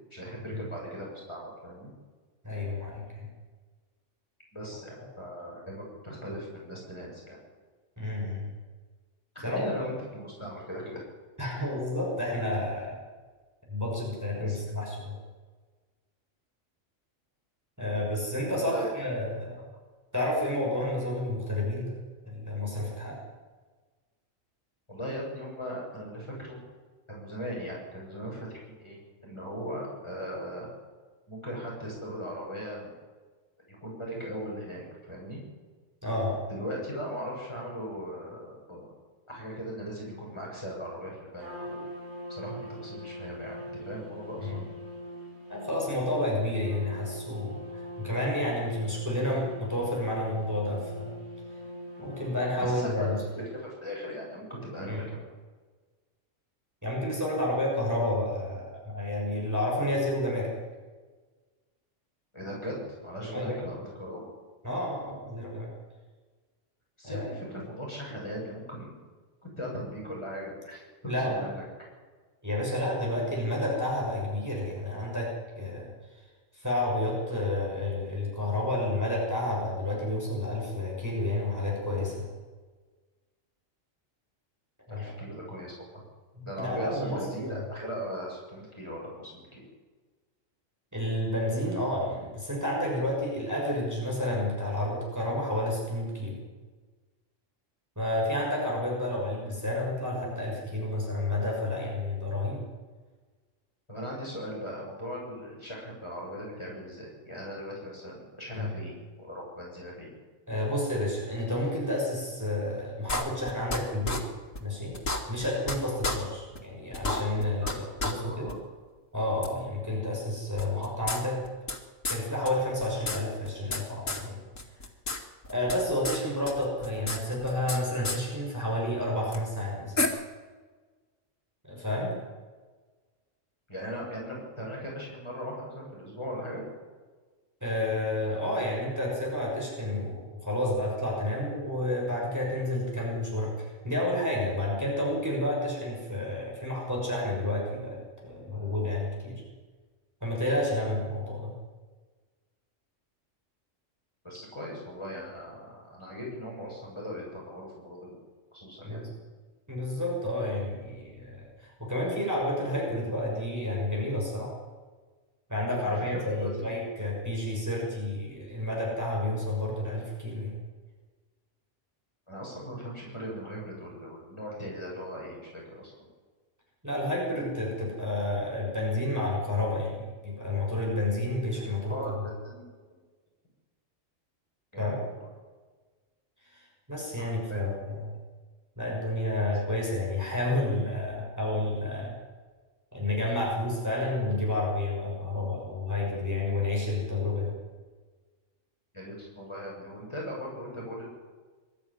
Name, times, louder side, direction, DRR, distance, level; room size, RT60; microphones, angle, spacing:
voice 1, 0.1-1.9 4.5-7.4 9.3-11.0 14.3-14.6 18.7-18.9 24.9-26.6 27.1-30.7 31.3-32.9 33.7-35.4 36.5-38.9 39.3-41.9 42.3-44.7 52.6-55.3 62.3-64.2 67.0-69.0 69.6-71.6 84.9-86.0 86.4-89.6 103.9-110.1 117.6-118.6 133.7-136.6 154.2-158.2 158.5-159.1 165.8-166.7 172.3-175.9 181.9-183.0 184.7-185.3 187.2-187.8 198.9-201.1, equal, 20° left, -3 dB, 7.0 m, -39 dB
voice 2, 2.4-3.3 8.0-8.5 9.4-9.7 11.4-13.0 13.7-15.2 17.8-19.7 20.1-21.9 22.3-23.2 36.0-36.4 44.4-44.6 45.5-51.2 52.0-53.2 54.9-55.0 56.8-60.5 63.2-63.5 64.6-65.7 67.1-67.3 71.1-71.5 72.4-75.3 75.6-75.9 76.5-82.3 84.9-85.1 86.4-87.7 90.9-96.4 98.0-102.6 108.5-108.7 110.5-114.2 114.6-114.9 115.3-118.5 119.1-121.4 122.1-124.4 125.5-130.1 131.6-132.1 137.6-149.4 150.2-151.5 158.8-159.1 159.7-164.6 165.5-170.6 176.8-182.2 184.8-185.0 186.4-188.1 188.8-192.2 192.9-197.6, left 1 dB, 15° right, -3 dB, 6.3 m, -30 dB
Trumpet, 41.4-53.5, left 1 dB, 60° right, 7.0 m, -42 dB
sound 1, 113.1-113.8 114.1-114.2 114.6-114.7 114.9-115.8 116.0-116.2 116.6-116.7 116.9-117.7 118.0-118.1 118.5-118.6 119.4-119.5 120.6-121.8 122.0-122.2 122.5-122.6 122.8-123.8 124.1-124.2 124.6-125.2 125.4-126.2 126.5-127.8 128.0-128.2 129.3-129.4 130.0-130.1, left 2 dB, 75° left, 2.8 m, -30 dB
22.5 x 12.5 x 10.0 m, 1.4 s
omnidirectional pair, 1.3 m